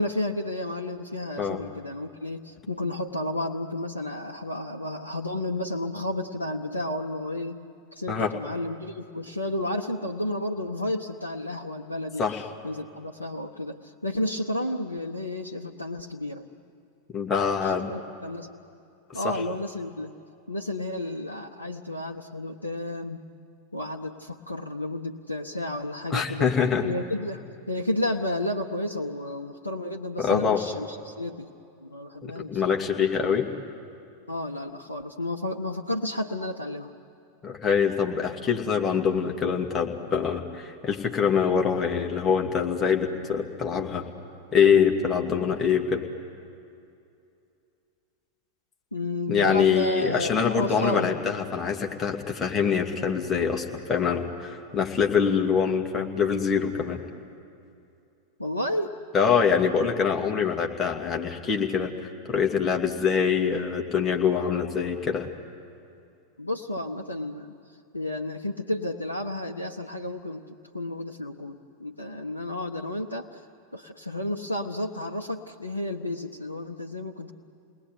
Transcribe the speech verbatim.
فيها كده يا معلم، فيها اه شغل كده. ممكن ايه، ممكن نحط على بعض. ممكن مثلا هبقى هبقى هضمن مثلا أقوم خابط كده على البتاع واقول له ايه، كسبتك يا أها. معلم ايه والشويه دول. وعارف انت الضمنه برضه الفايبس بتاع القهوه البلدي صح. كده، ننزل نحضر قهوه وكده. لكن الشطرنج اللي هي ايه، شايفها بتاع ناس كبيره. ده بتاع الناس، اه اللي هو صح. الناس اللي الناس اللي هي اللي عايزه تبقى قاعده في هدوء تام، وقاعده تفكر لمده ساعه ولا حاجه كده. هي اكيد هي اكيد لعبه لعبه كويسه ومحترمه جدا، بس اه انا مش طبعا. مش شخصيتي، ما بحبهاش. مالكش فيها قوي. اه لا لا خالص، ما ف- ما فكرتش حتى ان انا اتعلمها. هاي طب احكي لي طيب عن دومينو كده، انت ب... الفكرة ما وراها ايه، اللي هو انت ازاي بت... بتلعبها، ايه بتلعب دومينو ايه وكده. أمم، يعني بتلعب عشان انا برضو عمري ما ورقات. لعبتها، فانا عايزك ت- تفهمني هي بتتلعب ازاي اصلا، فاهم انا انا في ليفل واحد، فاهم ليفل صفر كمان. والله اه يعني بقول لك انا عمري ما لعبتها، يعني احكي لي كده طريقة اللعب ازاي، آه، الدنيا جوه عاملة ازاي كده. بص، هو عامة يعني انك انت تبدأ تلعبها دي اسهل حاجة ممكن ت- تكون موجودة في الوجود. انت ان انا اقعد انا وانت خ- في خلال نص ساعة بالظبط هعرفك ايه هي البيزكس، اللي هو انت ازاي ممكن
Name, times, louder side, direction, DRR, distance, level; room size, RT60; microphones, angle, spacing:
voice 1, 0.0-7.6 7.9-12.2 12.6-16.4 17.6-18.5 19.1-20.1 20.5-23.2 23.7-26.5 26.8-31.5 31.8-32.8 34.3-36.9 48.9-51.1 58.4-58.9 66.4-67.5 67.9-73.4 73.7-77.3, left 1 dB, 85° left, 1 dB, 1.0 m, -32 dB
voice 2, 17.1-17.9 19.2-19.4 26.1-26.9 30.2-30.6 32.2-33.5 37.4-44.0 44.5-46.0 49.3-57.0 59.1-61.9 62.3-65.3, left 6 dB, 20° left, 1 dB, 2.5 m, -24 dB
29.0 x 20.0 x 9.7 m, 2.6 s
figure-of-eight pair, 90°, 0 cm